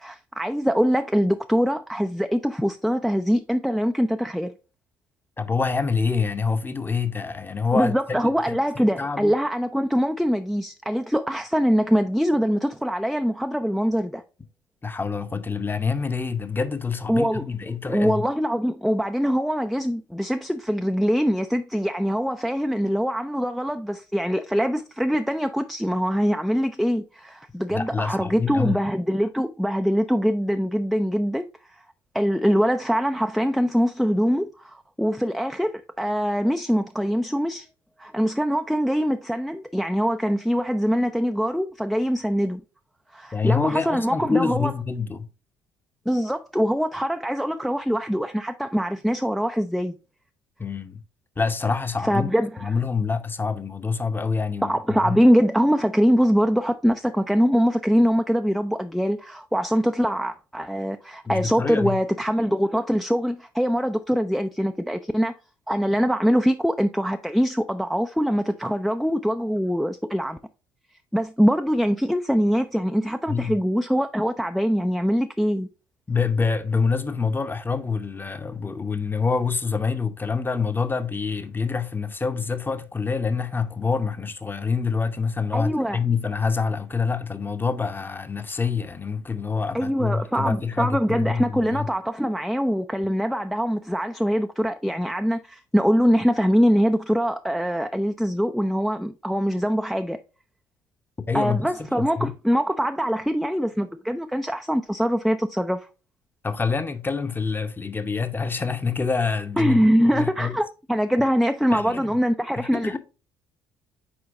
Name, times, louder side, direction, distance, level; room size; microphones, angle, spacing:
voice 1, 0.0-4.5 7.7-14.2 17.1-17.4 17.9-31.4 32.1-37.7 38.0-42.6 43.1-44.7 46.1-50.0 52.0-52.7 54.6-65.3 65.7-70.4 71.1-75.7 85.5-86.0 89.7-100.2 101.3-105.9 109.6-113.0, equal, ahead, 0.4 m, -23 dB
voice 2, 5.4-9.3 14.8-18.2 27.7-28.8 43.3-45.3 50.6-51.0 51.4-52.3 52.6-55.2 61.3-62.0 73.3-73.5 76.1-91.9 101.3-102.3 106.4-110.6 111.7-112.1 112.6-113.0, left 5 dB, 15° left, 0.8 m, -26 dB
6.3 x 4.6 x 3.5 m
figure-of-eight pair, 50°, 12 cm